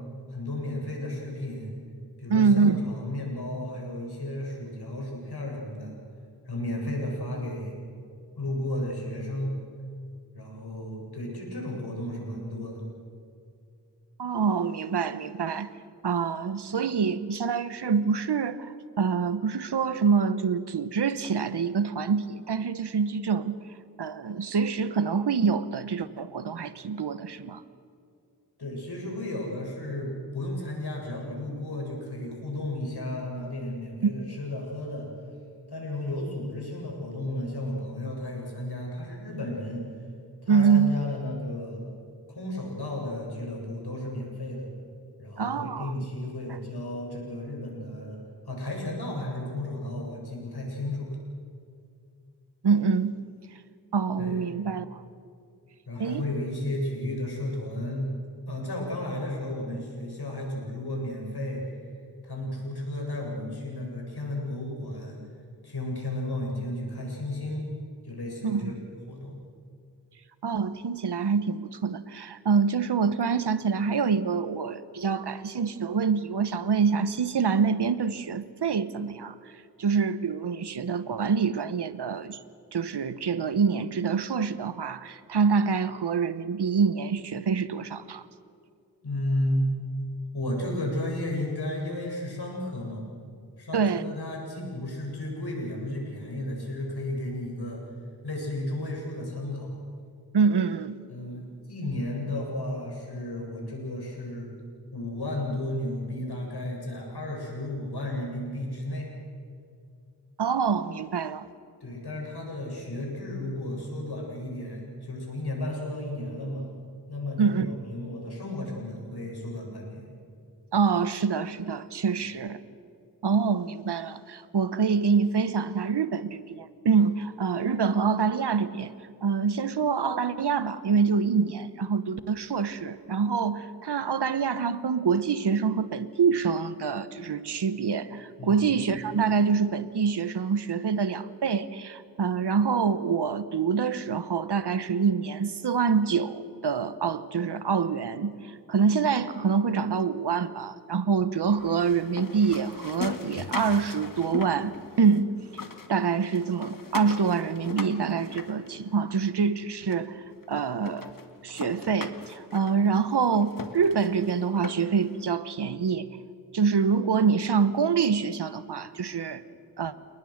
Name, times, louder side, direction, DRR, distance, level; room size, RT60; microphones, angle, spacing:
voice 1, 0.3-1.7 2.2-5.9 6.5-7.8 8.4-9.6 10.3-12.8 28.6-35.1 35.7-39.9 40.4-41.9 42.3-44.7 45.2-48.2 48.5-51.2 54.2-54.4 55.9-58.1 58.4-61.7 62.2-65.2 65.6-67.7 68.0-68.7 69.1-69.4 89.0-89.7 90.3-93.0 93.6-97.8 98.2-99.7 101.1-104.5 104.9-109.1 111.8-116.7 117.1-120.0 138.4-138.7, left 1 dB, 75° left, -1 dB, 7.9 m, -33 dB
voice 2, 2.3-2.8 14.2-15.7 16.0-23.6 24.0-27.6 34.0-34.1 40.5-40.9 45.4-45.9 52.6-53.2 53.9-55.0 56.0-56.2 68.4-68.7 70.4-79.3 79.8-82.4 82.7-88.2 93.7-94.1 100.3-101.0 110.4-111.5 117.4-117.7 120.7-122.6 123.2-128.9 129.2-148.4 148.7-155.3 155.9-160.2 160.5-161.1 161.4-166.1 166.5-169.4 169.8-169.9, right 6 dB, 90° right, 14 dB, 1.0 m, -26 dB
sound 1, 151.5-155.2 155.5-159.2 159.9-160.0 160.4-160.5 160.8-165.1, left 4 dB, 55° left, 1.9 m, -40 dB
30.0 x 19.5 x 6.6 m, 2.4 s
wide cardioid pair, 55°, 39 cm